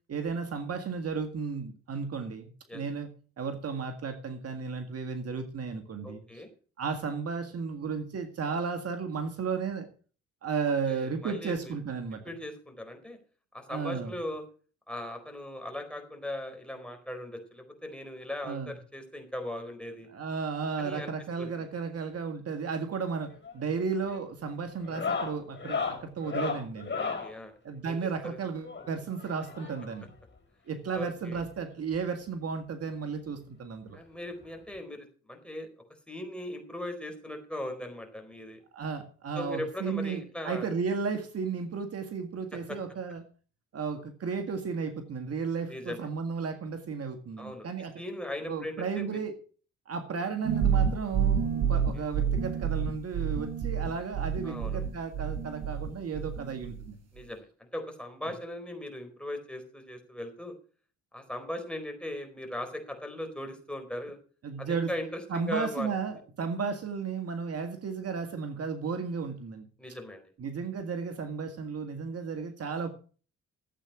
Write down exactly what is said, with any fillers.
ఏదైనా సంభాషణ జరుగుతుంది అనుకోండి. యెస్. నేను ఎవరితో మాట్లాడటం కానీ ఇలాంటివి ఏవైనా జరుగుతున్నాయనుకోండి. ఓకే. ఆ సంభాషణ గురించి చాలా సార్లు మనసులోనే ఓకే. ఆహ్, రిపీట్ మళ్ళీ మీరు చేసుకుంటాననమాట. రిపీట్ చేసుకుంటారు. అంటే ఆ ఆ! సంభాషణలో ఆహ్, అతను అలా కాకుండా ఇలా మాట్లాడుండొచ్చు. లేకపోతే నేను ఇలా ఆ! ఆన్సర్ చేస్తే ఇంకా బాగుండేది ఆ! ఆ! అని అనిపిస్తూ రకరకాలుగా, ఉంటుంది. రకరకాలుగా ఉంటది. అది కూడా మనం డైరీలో సంభాషణ రాసి అక్కడ అక్కడ అక్కడితో వదిలేయనండి నేను. ఓకే. ఆ! ఏం దాన్ని చేస్తారు? రకరకాల వెర్షన్స్ రాస్తుంటాను దాన్ని. ఎట్లా ఓకే. వెర్షన్ రాస్తే అట్లా ఏ వెర్షన్ బావుంటది అని మళ్ళీ చూస్తుంటాను అందులో. అండ్ మీరు మీ అంటే మీరు అంటే ఒక సీన్‌ని ఇంప్రూవైజ్ చేస్తున్నట్టుగా ఉందన్నమాట మీది. ఆ! ఆ! సో, ఒక మీరెప్పుడన్నా మరి సీన్‌ని ఇట్లా అయితే రియల్ లైఫ్ సీన్‌ని ఇంప్రూవ్ చేసి, ఇంప్రూవ్ చేసి ఒక ఆహ్, ఒక క్రియేటివ్ సీన్ అయిపోతుందండి. రియల్ లైఫ్‌తో నిజమే. సంబంధం లేకుండా సీన్ అవుతుందండి. అవును. కానీ ఈ అక్కడ సీన్ ఓహ్, అయినప్పుడేంటంటే ప్రైమరీ మీకు ఆ ప్రేరణ అనేది మాత్రం ఒక ఒక ఓకే. వ్యక్తిగత కథల నుండి వచ్చి అలాగా అది అవును. వ్యక్తిగత క క కథ కాకుండా ఏదో కథ అయ్యుంటుంది. నిజమే. అంటే ఒక హ్మ్. సంభాషణని మీరు ఇంప్రూవైజ్ చేస్తూ, చేస్తూ వెళ్తూ, ఆ సంభాషణ ఏంటంటే మీరు రాసే కథల్లో జోడిస్తూ ఉంటారు. అది జడు ఇంకా ఇంట్రెస్టింగ్‌గా సంభాషణ మారుతుంది. సంభాషణల్ని మనం యాజ్ ఇట్ ఈజ్‌గా రాసామనుకో అది బోరింగ్‌గా ఉంటుందండి. నిజమే అండి. నిజంగా జరిగే సంభాషణలు, నిజంగా జరిగే చాలా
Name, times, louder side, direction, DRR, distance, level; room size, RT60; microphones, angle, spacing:
voice 1, 0.1-3.1 3.4-6.4 6.8-9.9 10.4-12.2 13.7-14.1 18.4-18.7 20.1-26.9 27.6-30.1 30.7-34.0 38.7-43.2 43.7-47.9 48.5-49.4 49.9-57.0 64.4-64.9 65.3-69.7 70.4-72.9, right 5 dB, 55° right, 7 dB, 1.9 m, -34 dB
voice 2, 6.0-6.5 10.9-11.7 12.2-13.2 13.5-14.4 14.9-20.1 20.8-21.1 21.4-21.7 26.9-27.5 27.8-28.0 28.3-28.4 30.9-31.4 33.9-35.7 36.1-38.6 39.3-40.7 42.5-42.8 45.7-46.1 47.4-47.7 48.0-49.2 51.7-52.0 54.4-54.8 57.1-60.5 61.1-64.2 64.6-65.9 69.8-70.2, left 1 dB, 5° left, 4 dB, 4.4 m, -39 dB
sound 1, 23.3-23.6 23.9-24.2 24.8-27.3 28.6-30.0 31.1-31.2 31.4-31.5 31.9-32.0 33.3-33.4 34.8-34.9, left 5 dB, 35° left, 5.0 m, -35 dB
sound 2, 50.4-55.9 56.1-56.9, right 7 dB, 85° right, 7.0 m, -29 dB
13.5 x 8.3 x 6.1 m, 0.40 s
cardioid pair, 90°, 30 cm